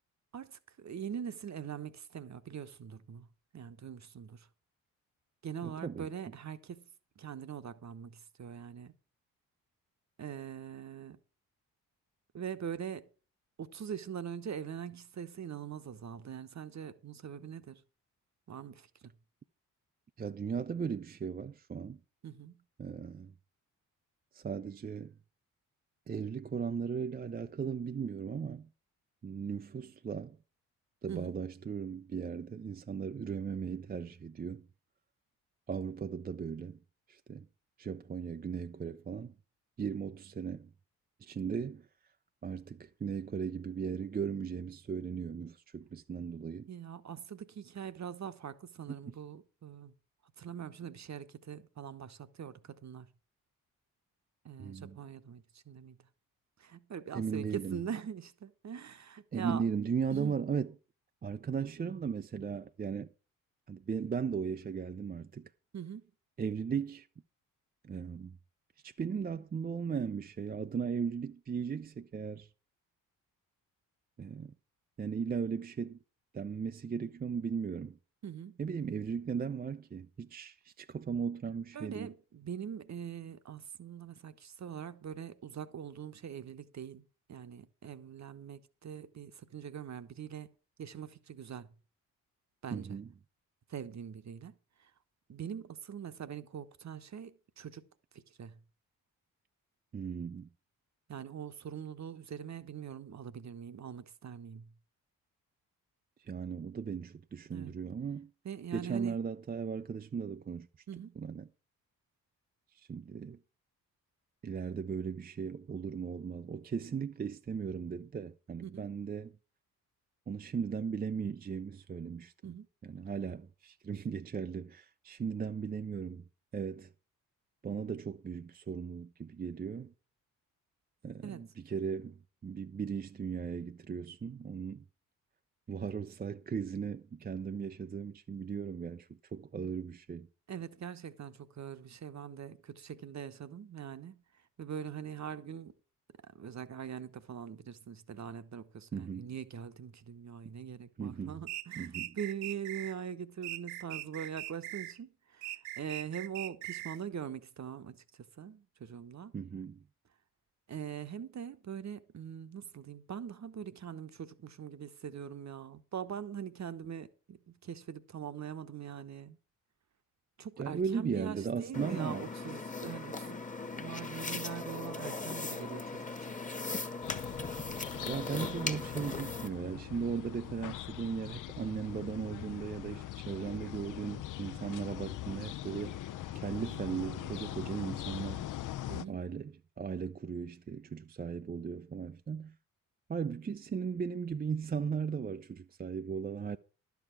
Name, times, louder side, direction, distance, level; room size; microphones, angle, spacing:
voice 1, 0.3-3.3 3.5-4.5 5.4-6.9 7.2-8.9 10.2-11.2 12.3-13.1 13.6-17.8 18.5-18.9 22.2-22.6 31.1-31.4 46.7-49.9 50.4-53.1 54.4-56.0 56.6-59.6 60.1-60.3 65.7-66.0 78.2-78.6 81.7-87.0 87.3-90.5 90.8-91.7 92.6-93.0 93.7-94.5 94.8-94.9 95.3-97.8 98.4-98.6 101.1-104.7 107.5-107.7 108.4-109.2 110.9-111.2 118.6-118.9 122.4-122.7 131.2-131.5 140.5-144.2 144.6-145.7 146.2-158.0 158.4-159.3 160.7-169.4 170.4-176.1 188.9-189.2, right 8 dB, 40° right, 1.0 m, -42 dB
voice 2, 5.6-6.1 20.2-22.0 22.8-23.3 24.3-25.1 26.1-28.7 29.2-30.4 31.0-34.7 35.7-36.8 37.1-37.5 37.8-39.3 39.8-40.7 41.2-41.9 42.4-46.7 48.9-49.0 54.6-55.0 57.1-57.8 59.3-60.7 61.2-63.1 63.7-65.5 66.4-67.1 67.8-68.4 68.8-72.5 74.2-74.5 75.0-76.0 76.3-78.0 78.6-82.1 92.7-93.1 99.9-100.5 106.2-108.3 108.7-110.7 111.2-111.5 112.7-113.4 114.4-119.4 120.3-122.3 122.8-126.2 126.5-126.9 127.6-129.9 131.0-134.8 135.7-140.3 148.9-149.3 151.0-151.4 151.8-152.2 159.3-159.8 170.6-172.3 178.0-186.0 186.3-188.5 189.1-192.5 193.1-196.6, right 6 dB, 20° right, 0.5 m, -37 dB
sound 1, 151.5-152.9 153.4-155.0 155.4-157.0, right 17 dB, 75° right, 0.5 m, -41 dB
Hair Brush Through Wet Hair, 171.7-179.5, left 3 dB, 20° left, 1.3 m, -39 dB
sound 2, 177.0-189.1, left 13 dB, 45° left, 0.6 m, -42 dB
11.5 x 7.1 x 5.9 m
hypercardioid pair, 40°, 43 cm